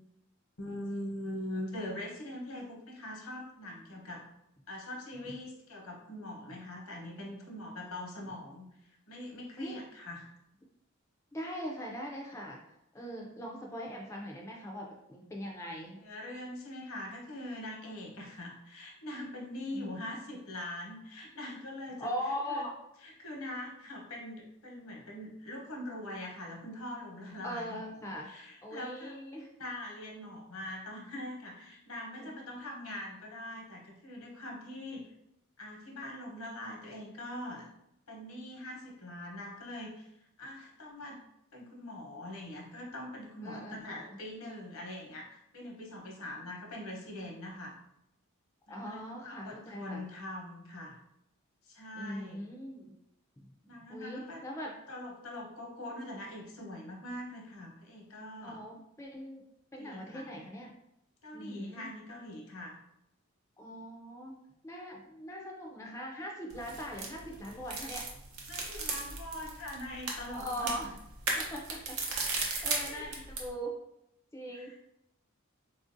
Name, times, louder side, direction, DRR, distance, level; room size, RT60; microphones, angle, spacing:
voice 1, 0.6-4.3 4.7-8.7 9.1-10.3 16.0-22.1 22.5-22.7 23.0-27.8 28.2-35.1 35.6-37.7 38.1-40.1 40.4-41.2 41.5-47.8 48.7-51.0 51.6-52.4 53.7-54.4 54.9-58.6 59.8-60.3 61.2-62.8 68.5-70.9 72.2-73.2 74.5-74.8, left 1 dB, 85° left, -1 dB, 0.9 m, -43 dB
voice 2, 11.3-12.6 12.9-16.0 19.7-19.9 22.0-22.7 27.4-28.3 28.6-29.5 32.2-32.3 43.4-44.2 48.7-50.1 52.0-52.9 53.4-53.5 53.9-54.7 58.4-59.4 59.7-60.7 61.3-61.9 63.6-64.4 64.6-68.0 70.3-70.9 71.4-73.7 74.3-74.8, equal, 15° left, -1 dB, 0.3 m, -41 dB
sound 1, 66.5-73.5, right 3 dB, 85° right, 0.7 m, -37 dB
4.1 x 2.5 x 2.6 m, 0.82 s
head